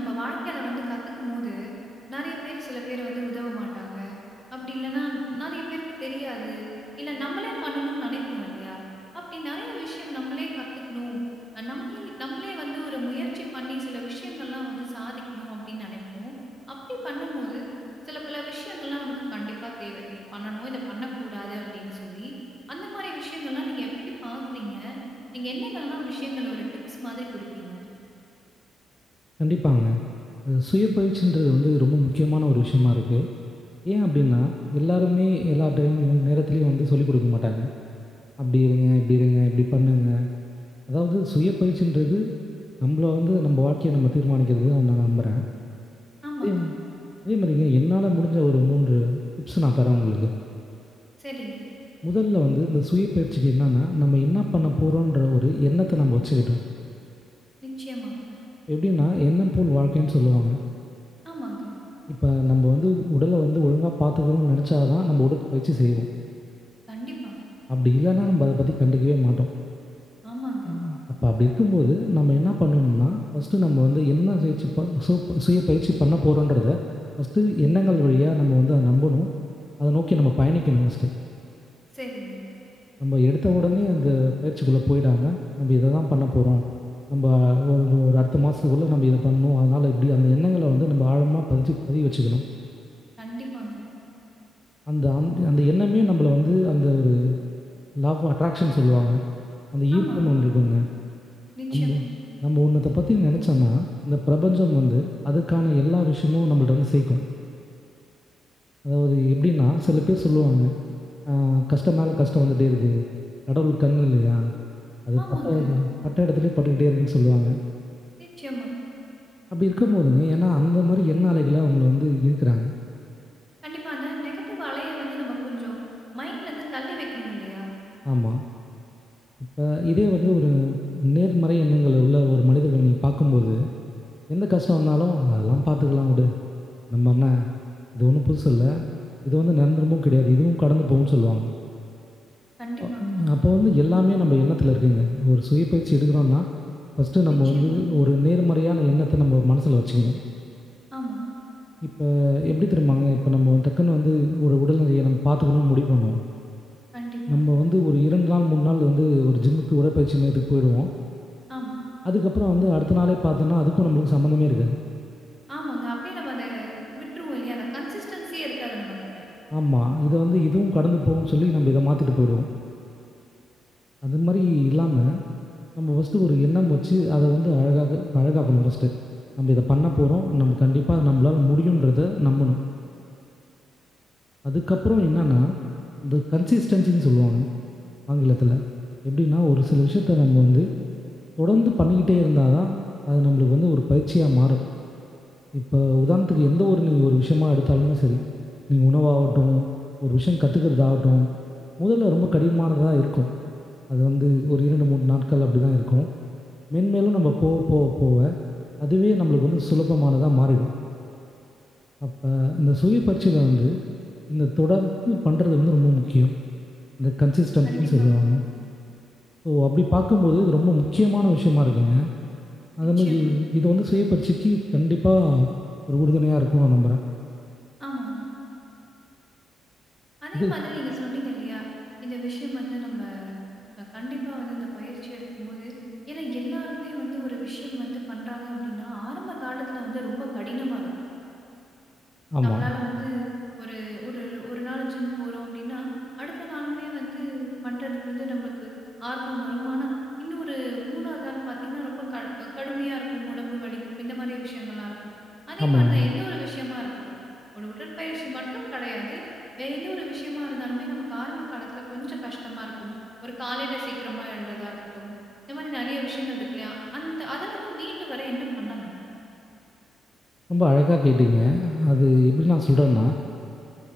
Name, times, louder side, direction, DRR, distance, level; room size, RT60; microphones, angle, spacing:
voice 1, 0.0-1.7 2.1-4.2 4.5-6.7 7.0-8.8 9.1-11.2 11.5-16.4 16.7-17.7 18.1-22.3 22.7-25.0 25.3-27.9 46.2-46.7 51.2-51.6 57.6-58.4 61.2-61.7 66.9-67.4 70.2-70.8 81.9-82.4 93.2-93.9 99.9-100.4 101.6-102.1 115.2-115.8 118.2-118.7 123.6-125.8 126.1-127.7 142.6-143.2 147.3-147.8 150.9-151.2 156.9-157.4 161.5-161.9 165.5-169.3 217.7-218.3 222.8-223.4 227.8-228.3 230.2-231.7 232.0-233.4 233.8-235.7 236.1-240.9 242.4-243.3 243.6-248.7 249.0-249.9 250.2-254.9 255.5-257.2 257.5-259.2 259.6-262.9 263.2-265.1 265.5-269.0, equal, 10° right, -3 dB, 1.2 m, -33 dB
voice 2, 29.4-30.0 30.4-33.3 33.9-37.7 38.4-40.3 40.9-42.4 42.8-45.4 46.4-46.7 47.2-50.3 52.0-56.6 58.7-60.6 62.1-66.1 67.7-69.5 70.7-76.8 77.2-79.3 79.8-81.1 83.0-86.6 87.1-92.4 94.9-97.4 98.0-99.2 99.7-100.9 101.7-102.0 102.4-107.2 108.8-110.7 111.3-113.1 113.5-114.5 115.1-117.6 119.5-122.7 128.1-128.5 129.6-133.7 134.3-136.3 136.9-137.5 137.9-138.8 139.2-141.5 142.8-146.5 147.0-150.2 151.8-156.2 157.3-160.9 162.1-164.8 169.5-172.5 174.0-175.2 175.8-178.9 179.4-182.6 184.4-185.6 186.0-187.5 188.1-188.6 189.0-190.7 191.4-192.8 193.1-194.6 195.5-198.2 198.7-199.7 200.0-201.3 201.8-203.3 203.9-206.1 206.7-208.4 208.8-210.7 212.0-213.8 214.3-216.3 217.0-218.4 219.4-222.1 222.8-225.5 225.9-227.0 230.3-230.5 242.3-242.7 255.6-256.1 270.5-273.2, left 2 dB, 20° left, 2 dB, 0.3 m, -20 dB
8.3 x 5.8 x 2.8 m, 2.9 s
cardioid pair, 90°, 0 cm